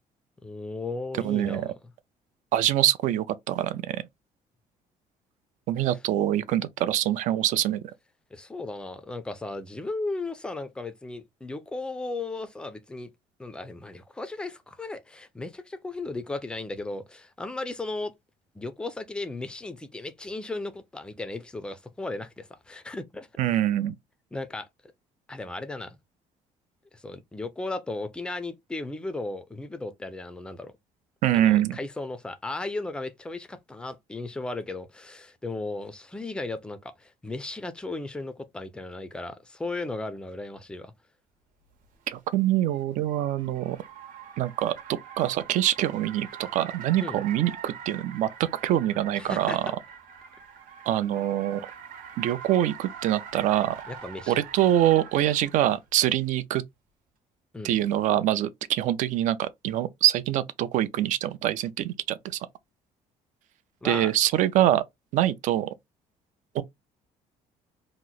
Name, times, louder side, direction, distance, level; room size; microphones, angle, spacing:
voice 1, 0.4-1.7 5.8-5.9 8.3-13.1 13.4-18.1 18.5-23.3 24.3-24.7 25.3-26.0 26.9-30.7 31.3-40.9 47.0-47.2 49.2-49.7 53.9-54.4 57.5-57.7 63.8-64.1, left 2 dB, 5° left, 0.3 m, -35 dB
voice 2, 1.1-1.7 2.5-4.0 5.7-7.8 23.4-23.9 31.2-31.8 42.1-43.8 44.4-44.7 45.2-48.3 48.6-49.6 50.9-51.7 52.2-53.8 54.3-56.6 57.6-62.4 63.8-64.8 65.1-65.7 66.5-66.6, right 12 dB, 65° right, 0.4 m, -24 dB
Car, 41.8-55.8, right 8 dB, 85° right, 1.0 m, -44 dB
2.9 x 2.0 x 3.8 m
cardioid pair, 170°, 14 cm